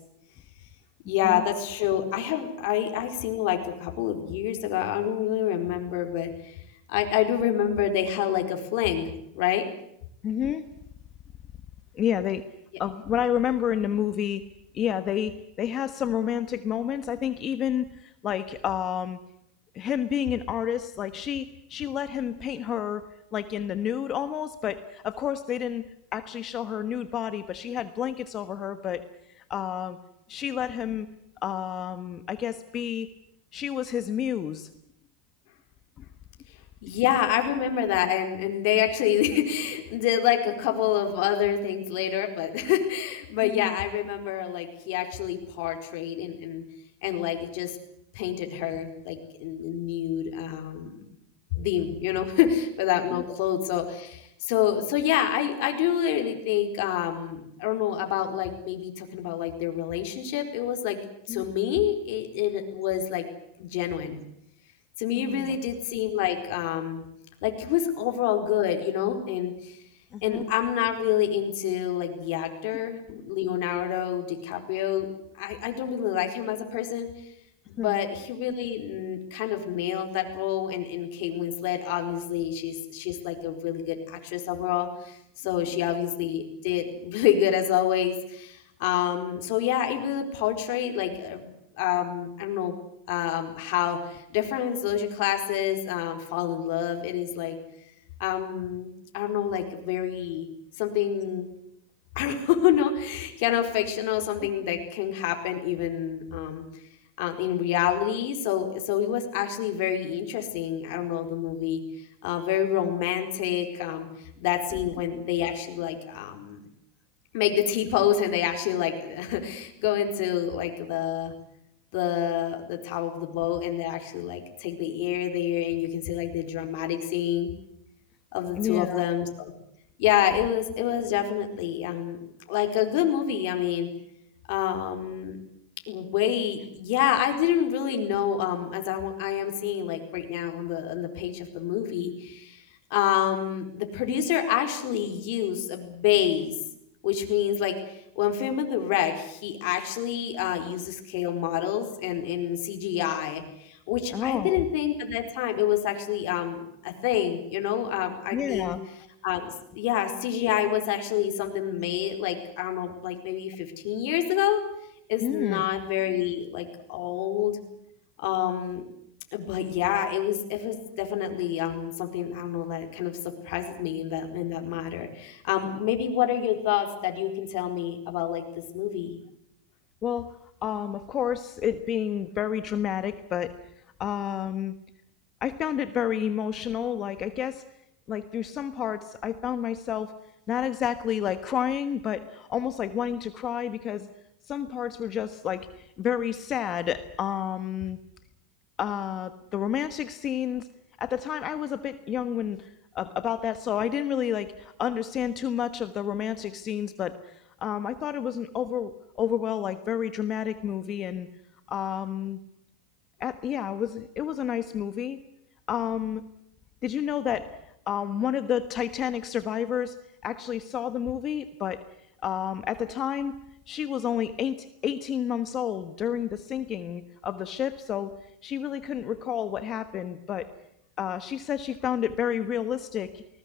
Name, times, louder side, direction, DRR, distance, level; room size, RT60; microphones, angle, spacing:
voice 1, 1.1-6.5 6.9-9.1 9.3-9.6 36.8-46.6 47.0-47.7 48.1-51.0 51.5-61.0 61.3-63.3 63.6-64.2 65.0-67.0 67.4-69.8 70.2-75.1 75.3-77.1 77.7-92.8 93.1-97.6 98.2-100.5 100.8-101.5 102.1-106.6 107.2-111.8 112.2-114.1 114.4-116.6 117.3-121.3 121.9-127.5 128.3-129.5 130.0-132.2 132.5-133.9 134.5-135.4 135.9-142.6 142.9-146.5 147.0-147.8 148.2-158.7 159.2-164.6 165.1-167.6 168.2-168.8 169.3-173.2 173.4-178.5 178.7-179.2, left 11 dB, 65° left, 4 dB, 4.4 m, -27 dB
voice 2, 10.2-10.6 11.9-12.4 12.8-14.4 14.7-19.2 19.7-23.0 23.3-29.0 29.3-30.0 30.3-31.1 31.4-33.1 33.5-34.7 36.0-36.1 43.4-43.8 53.1-53.2 61.3-61.5 65.2-65.6 70.1-70.5 77.8-78.0 128.6-129.1 154.1-154.6 158.3-158.8 165.2-165.6 180.0-183.5 184.0-184.7 185.4-187.6 188.1-190.1 190.5-194.1 194.5-198.0 198.8-200.7 201.0-211.3 211.7-212.4 213.2-215.2 215.7-216.2 216.8-220.0 220.2-221.8 222.2-223.3 223.7-228.1 228.4-230.5 231.0-233.2, left 9 dB, 35° left, 11 dB, 1.3 m, -30 dB
20.0 x 20.0 x 9.6 m, 0.76 s
supercardioid pair, 140°, 0 cm